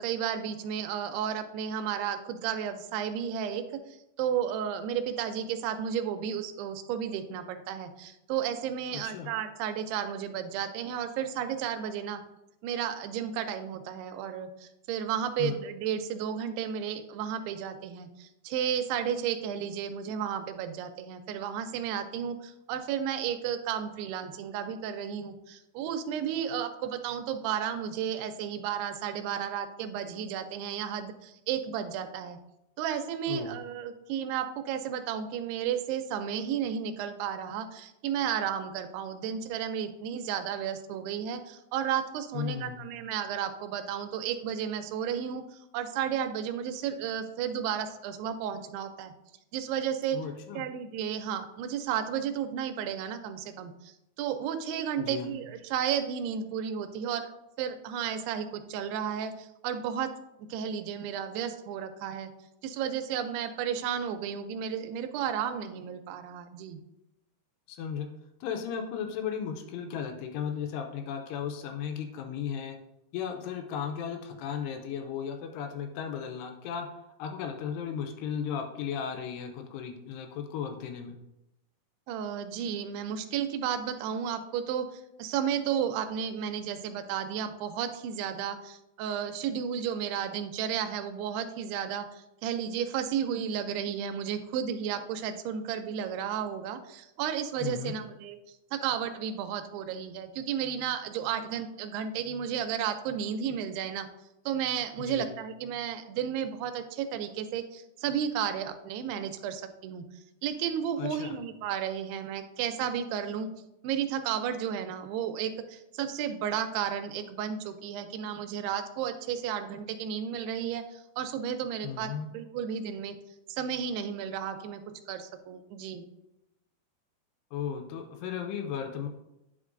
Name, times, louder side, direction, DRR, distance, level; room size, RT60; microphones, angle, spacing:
voice 1, 0.0-12.2 12.6-32.4 32.8-49.1 49.5-50.2 50.5-57.3 57.6-60.1 60.4-62.3 62.6-66.8 82.1-98.4 98.7-104.1 104.5-110.1 110.4-113.5 113.8-123.2 123.5-126.1, right 8 dB, 80° right, 8 dB, 2.4 m, -33 dB
voice 2, 8.9-9.3 15.4-15.6 33.3-33.5 42.3-42.8 50.1-50.7 55.0-55.3 67.7-68.1 68.4-72.8 73.1-76.9 77.2-81.2 97.6-98.0 105.0-105.3 111.0-111.4 121.8-122.3 127.5-129.1, left 7 dB, 80° left, 4 dB, 2.6 m, -35 dB
9.7 x 5.4 x 2.5 m, 0.88 s
omnidirectional pair, 5.0 m